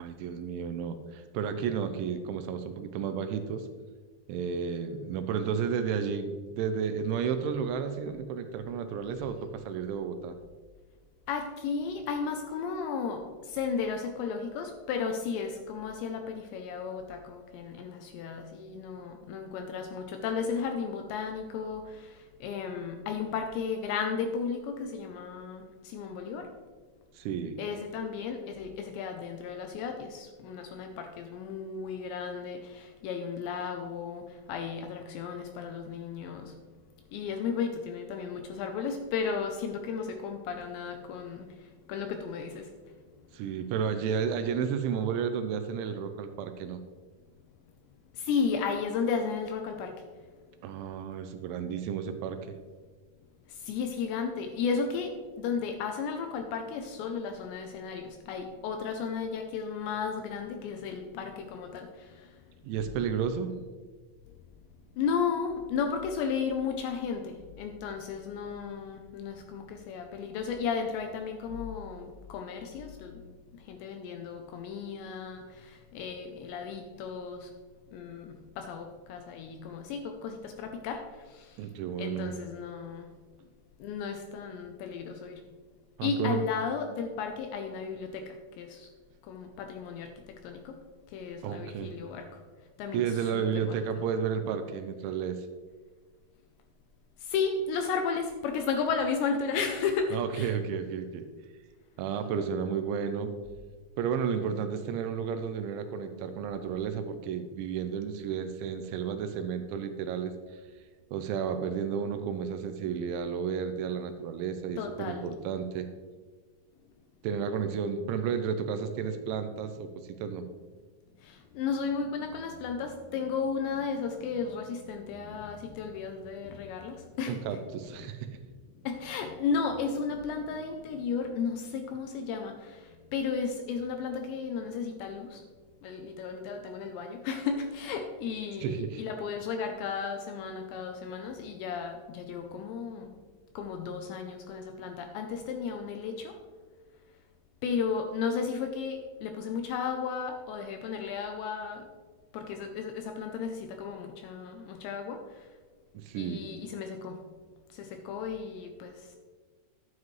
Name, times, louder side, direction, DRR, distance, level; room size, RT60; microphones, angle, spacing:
voice 1, 0.0-3.7 4.3-10.3 27.1-27.6 43.3-46.8 50.6-52.6 62.6-63.5 81.6-82.4 86.0-86.4 91.4-92.0 92.9-95.5 100.1-101.3 102.0-103.3 104.0-110.6 111.1-115.9 117.2-119.9 120.2-120.4 127.3-128.3 138.6-139.0 155.9-156.4, right 7 dB, 85° right, 8 dB, 2.8 m, -32 dB
voice 2, 11.3-26.5 27.6-36.6 37.1-42.7 48.1-50.0 53.5-62.3 65.0-77.5 77.9-81.6 82.0-83.1 83.8-85.4 86.0-88.9 89.2-90.8 91.1-92.3 92.8-93.8 97.2-100.6 114.8-115.2 121.2-127.4 128.8-135.4 135.8-143.1 143.6-146.3 147.6-151.9 152.3-155.5 156.2-157.2 157.7-159.2, left 5 dB, 80° left, 4 dB, 2.6 m, -34 dB
11.0 x 9.5 x 3.1 m, 1.5 s
omnidirectional pair, 5.6 m